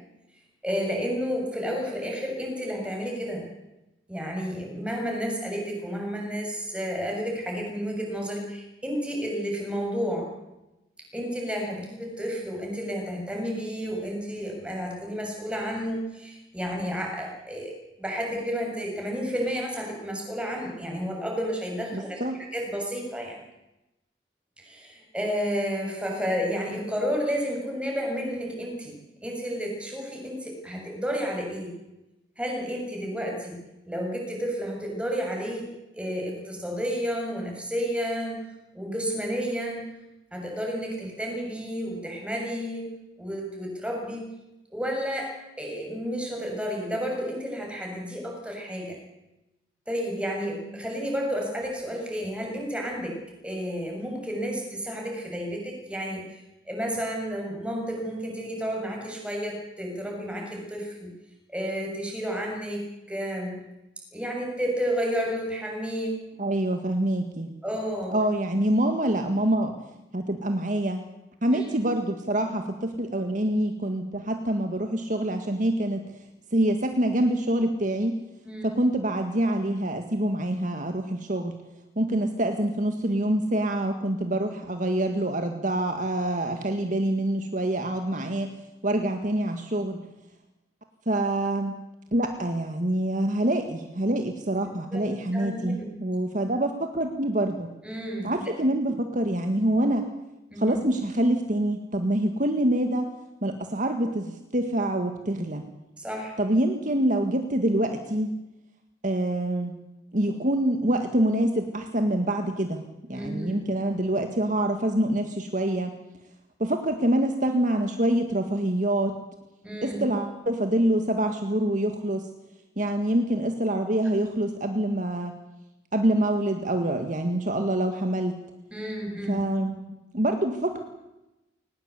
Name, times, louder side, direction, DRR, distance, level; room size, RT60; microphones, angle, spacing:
voice 1, 0.6-3.4 4.1-10.3 11.1-17.7 18.0-22.2 22.5-23.4 24.6-29.0 29.2-31.7 32.4-38.4 38.7-39.8 40.3-42.9 43.2-44.3 44.7-49.0 49.9-61.1 61.5-63.7 64.1-66.2 67.6-68.2 71.5-71.6 78.4-78.7 94.6-95.0 95.3-95.8 97.8-98.5 100.5-100.8 106.0-106.4 113.1-113.5 119.6-120.0 128.7-129.4, equal, 5° right, 0 dB, 6.9 m, -31 dB
voice 2, 21.9-22.4 66.4-67.5 68.1-69.8 70.1-71.0 71.4-76.0 76.5-78.2 78.6-81.5 81.9-88.5 88.8-90.0 91.0-91.8 92.1-97.7 98.2-100.0 100.5-103.1 103.4-105.6 106.4-108.3 109.0-109.7 110.1-112.8 113.1-115.9 116.6-119.2 119.8-122.3 122.8-125.3 125.9-128.4 129.3-129.8 130.1-130.8, right 1 dB, 45° right, 6 dB, 1.8 m, -26 dB
21.5 x 20.0 x 8.3 m, 0.96 s
head